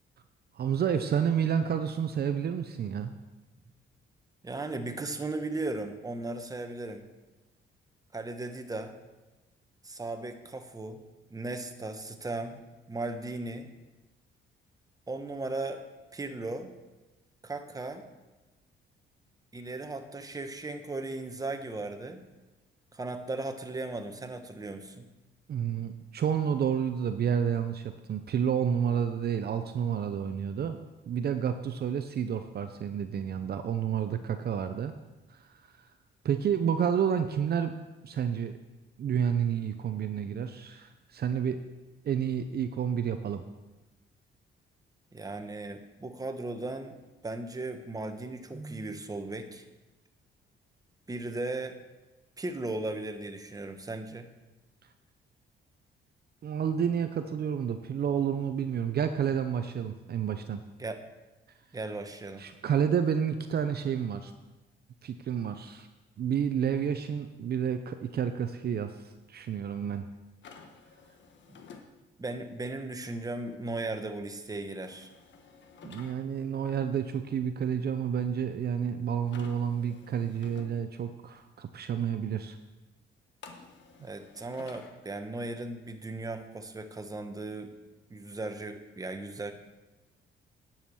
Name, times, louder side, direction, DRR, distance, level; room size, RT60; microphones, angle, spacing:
voice 1, 0.5-3.2 25.5-30.8 31.1-34.9 35.3-35.9 36.2-37.7 38.0-38.5 39.0-41.6 42.0-43.4 56.4-60.6 62.4-64.3 65.0-65.9 66.2-70.1 75.8-82.6, right 8 dB, 55° right, 8 dB, 0.7 m, -30 dB
voice 2, 4.4-7.1 8.1-8.9 9.8-11.0 11.3-12.6 12.9-13.7 15.1-16.7 17.4-18.1 19.5-22.2 22.9-25.0 45.1-47.0 47.2-49.6 51.1-51.8 52.4-54.3 60.8-61.0 61.7-62.4 71.5-71.6 72.2-75.1 84.0-87.7 88.1-89.5, right 2 dB, 20° right, 7 dB, 1.2 m, -37 dB
sound 1, 70.4-71.9 74.8-76.1 79.3-80.7 83.4-84.9, left 5 dB, 65° left, 1.5 m, -51 dB
10.0 x 7.3 x 6.3 m, 1.1 s
cardioid pair, 90°, 20 cm